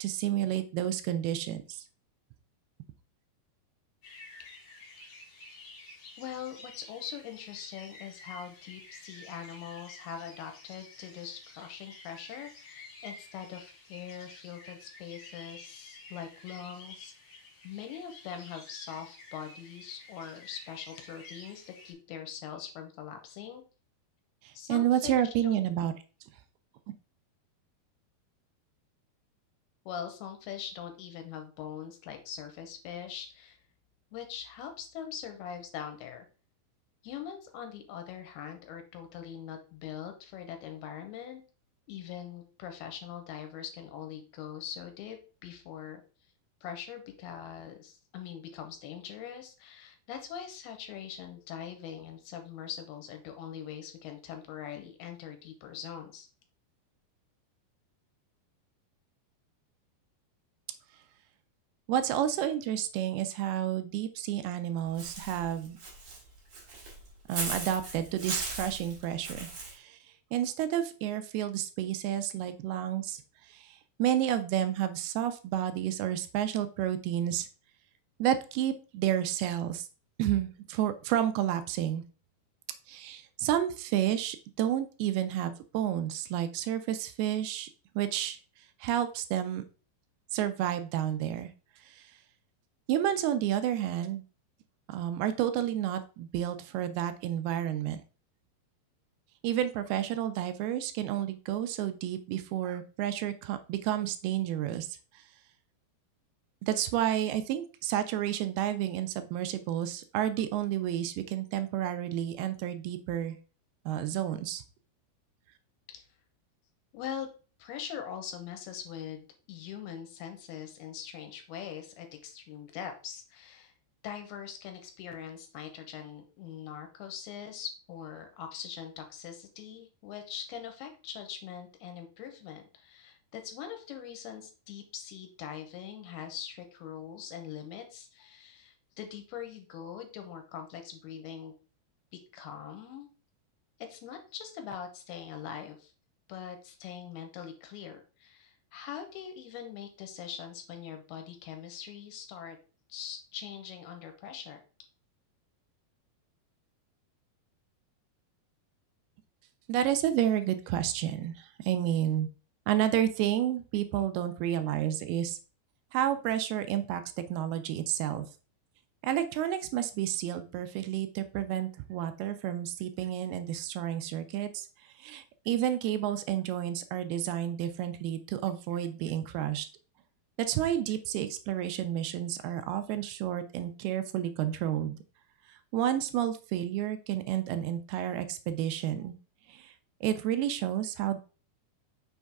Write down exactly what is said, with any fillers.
to simulate those conditions? Well, what's also interesting is how deep sea animals have adapted to this crushing pressure. Instead of air filled spaces like lungs, many of them have soft bodies or special proteins that keep their cells from collapsing. And Some what's your fish opinion don't about it? Well, some fish don't even have bones like surface fish, which helps them survive down there. Humans, on the other hand, are totally not built for that environment. Even professional divers can only go so deep before pressure because I mean becomes dangerous. That's why saturation diving and submersibles are the only ways we can temporarily enter deeper zones. What's also interesting is how deep sea animals have um, adapted to this crushing pressure. Instead of air filled spaces like lungs, many of them have soft bodies or special proteins that keep their cells for, from collapsing. Some fish don't even have bones, like surface fish, which helps them survive down there. Humans, on the other hand, um, are totally not built for that environment. Even professional divers can only go so deep before pressure co- becomes dangerous. That's why I think saturation diving and submersibles are the only ways we can temporarily enter deeper uh, zones. Well, pressure also messes with human senses in strange ways at extreme depths. Divers can experience nitrogen narcosis or oxygen toxicity, which can affect judgment and improvement. That's one of the reasons deep sea diving has strict rules and limits. The deeper you go, the more complex breathing become. It's not just about staying alive, but staying mentally clear. How do you even make decisions when your body chemistry starts changing under pressure? That is a very good question. I mean, another thing people don't realize is how pressure impacts technology itself. Electronics must be sealed perfectly to prevent water from seeping in and destroying circuits. Even cables and joints are designed differently to avoid being crushed. That's why deep sea exploration missions are often short and carefully controlled. One small failure can end an entire expedition. It really shows how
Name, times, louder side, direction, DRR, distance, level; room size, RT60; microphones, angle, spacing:
voice 1, 0.0-1.8 24.4-25.9 61.9-65.8 67.3-70.0 70.3-73.2 73.5-77.5 78.2-79.9 80.2-82.0 82.9-87.7 88.0-88.4 88.8-89.6 90.3-91.5 91.9-92.1 92.9-94.2 94.9-98.0 99.4-105.0 106.6-113.4 113.9-114.6 159.7-162.3 162.7-165.4 165.9-168.3 169.0-174.7 175.0-179.7 180.4-185.0 185.5-189.2 189.5-189.7 190.0-191.2, right 11 dB, 80° right, 10 dB, 2.4 m, -30 dB
sound 1, 4.0-21.9, left 3 dB, 55° left, 3.3 m, -51 dB
voice 2, 6.2-17.1 17.6-23.6 24.5-25.6 29.9-33.6 34.1-36.3 37.0-41.4 41.9-46.0 46.6-56.3 115.9-116.0 116.9-117.3 117.6-123.7 124.0-141.5 142.3-143.1 143.8-145.9 146.3-152.6 152.9-154.6, left 9 dB, 80° left, 6 dB, 2.7 m, -42 dB
Walk footsteps / Bird, 65.0-69.7, right 3 dB, 50° right, 2.8 m, -38 dB
6.3 x 4.4 x 3.4 m, 0.36 s
omnidirectional pair, 4.6 m